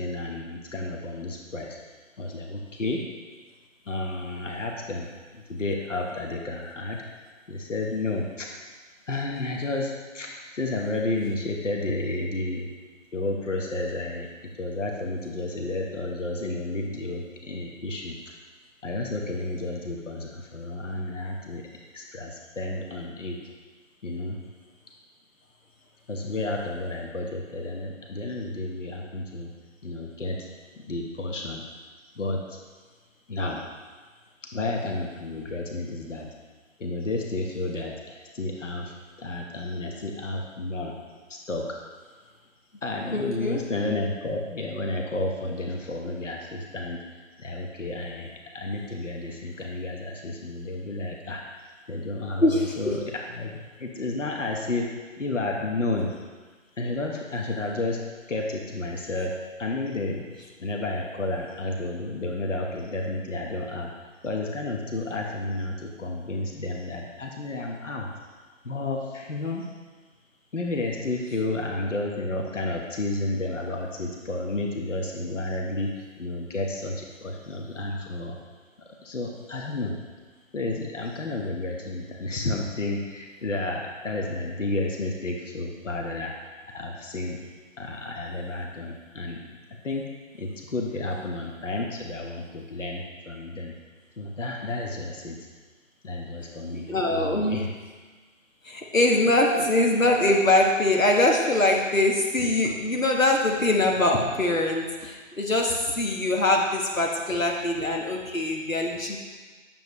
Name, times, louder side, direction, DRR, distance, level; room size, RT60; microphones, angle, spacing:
voice 1, 0.0-1.8 2.2-3.0 3.9-7.0 7.5-8.5 9.1-12.7 13.1-14.3 14.6-18.3 18.8-21.7 21.9-23.4 24.0-24.4 26.1-29.5 29.8-30.5 30.8-31.6 32.1-32.6 33.3-33.6 34.5-36.3 36.8-40.9 41.5-41.8 42.8-47.0 47.4-54.9 55.2-56.1 56.8-58.0 58.3-60.3 60.6-63.9 64.2-68.1 68.6-69.7 70.5-78.4 78.8-80.0 80.5-86.3 86.6-87.4 87.8-89.4 89.8-90.0 90.3-93.7 94.2-95.4 96.0-97.7, left 2 dB, 70° left, 1 dB, 1.2 m, -31 dB
voice 2, 43.1-43.6 52.4-52.8 96.9-97.6 98.6-109.2, left 2 dB, 90° left, 0 dB, 1.3 m, -23 dB
9.0 x 7.2 x 3.1 m, 1.4 s
figure-of-eight pair, 145°, 39 cm